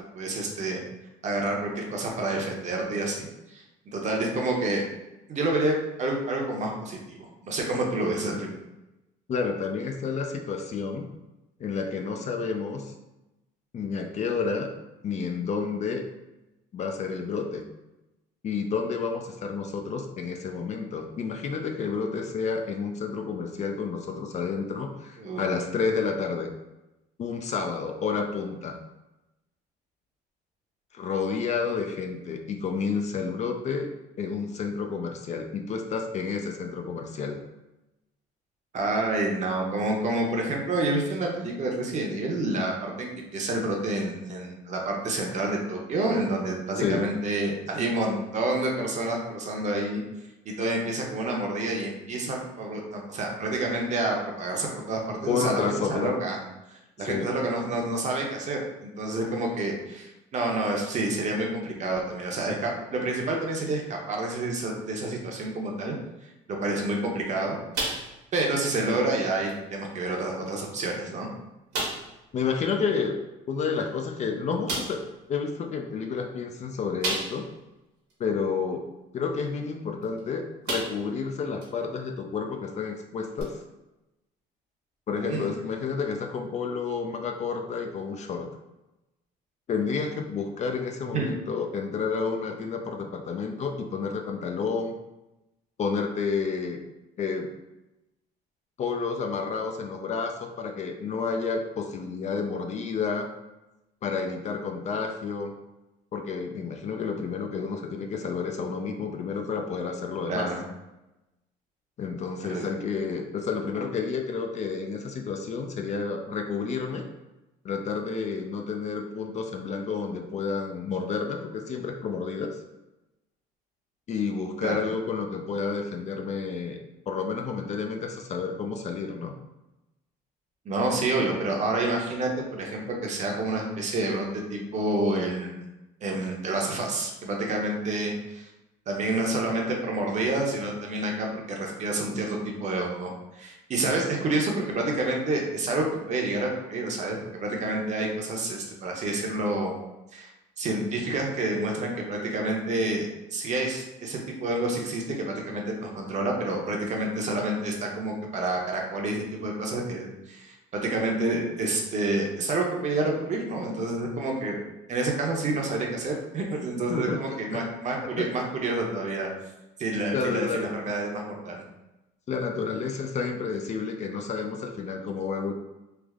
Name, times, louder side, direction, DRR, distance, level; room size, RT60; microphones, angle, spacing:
voice 1, 0.1-0.8 1.2-3.6 3.9-4.8 5.3-8.6 25.2-25.4 38.7-50.0 50.4-56.4 56.7-66.0 66.5-67.6 68.3-71.3 85.2-85.6 91.1-91.3 110.3-110.6 112.4-112.7 124.6-124.8 130.7-135.7 136.0-138.5 138.9-149.8 150.1-150.3 150.6-164.6 164.9-169.3 169.8-171.6, right 2 dB, 45° right, 0 dB, 0.8 m, -28 dB
voice 2, 9.3-11.0 11.6-12.9 13.7-14.7 15.0-16.0 16.7-17.6 18.4-26.5 27.2-28.8 30.9-33.9 34.2-37.4 46.8-47.0 55.3-56.1 57.0-57.3 72.3-73.1 73.5-75.0 75.3-77.5 78.2-78.8 79.1-83.6 85.1-88.5 89.7-94.9 95.8-96.8 97.2-97.5 98.8-103.3 104.0-105.5 106.1-110.5 112.0-117.0 117.6-122.6 124.1-126.8 127.1-129.3 166.9-167.4 168.2-168.3 170.1-170.7 172.3-175.5, left 5 dB, 45° left, 4 dB, 0.4 m, -30 dB
sound 1, 67.7-68.4 68.7-68.9 69.5-69.6 70.4-70.5 70.9-71.0 71.7-72.2 73.8-73.9 74.7-75.1 77.0-77.6 78.1-78.2 80.0-80.2 80.7-81.2 81.6-81.7 83.4-83.5, right 2 dB, 80° right, 1.2 m, -31 dB
3.3 x 2.0 x 3.6 m, 0.96 s
cardioid pair, 110°, 17 cm